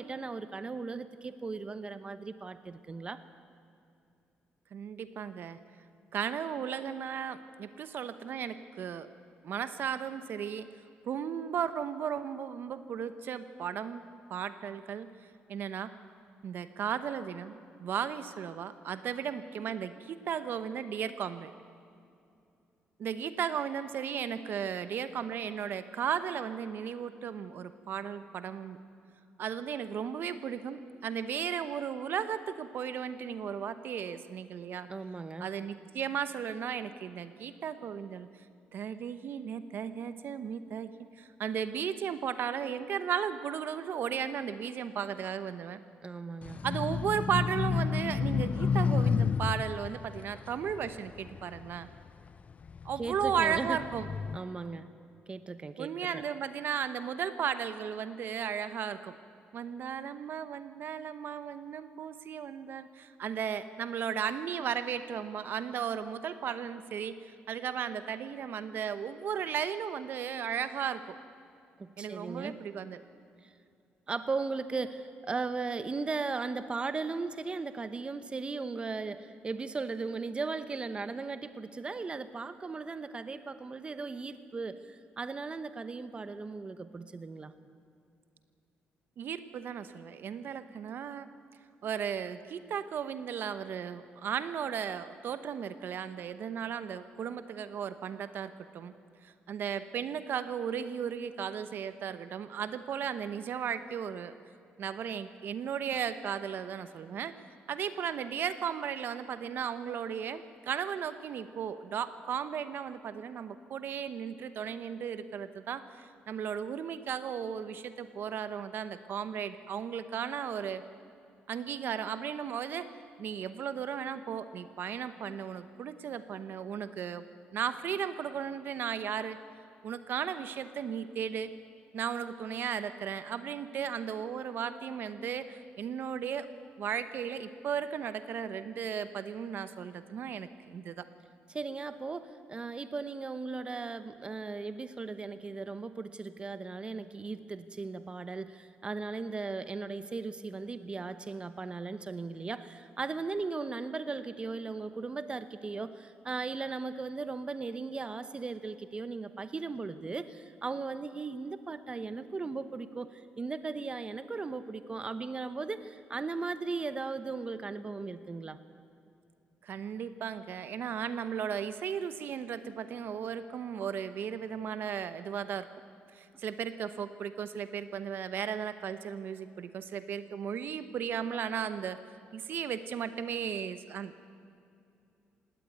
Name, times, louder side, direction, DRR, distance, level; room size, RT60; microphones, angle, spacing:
voice 1, 0.0-3.2 34.9-35.5 46.0-46.6 53.0-53.8 54.3-54.9 55.3-56.2 71.8-72.5 73.4-73.5 74.1-87.5 141.5-168.6, right 4 dB, 25° right, 12 dB, 0.9 m, -37 dB
voice 2, 4.7-5.6 6.1-9.1 9.4-10.7 11.1-14.0 14.3-15.1 15.5-15.9 16.4-21.5 23.0-28.8 29.4-34.9 35.4-38.3 38.7-40.9 41.2-45.8 46.6-51.9 52.8-54.1 55.8-59.2 59.5-71.1 72.0-73.0 89.2-91.3 91.8-98.9 99.2-104.4 104.8-107.3 107.7-120.8 121.5-122.9 123.2-127.2 127.5-129.4 129.8-131.5 131.9-136.5 136.8-141.0 169.6-175.7 176.1-182.0 182.3-184.1, right 8 dB, 65° right, 12 dB, 1.0 m, -35 dB
sound 1, 46.4-52.0 52.5-54.4, left 6 dB, 35° left, 0.4 m, -31 dB
18.0 x 17.0 x 9.3 m, 2.6 s
cardioid pair, 115°, 4 cm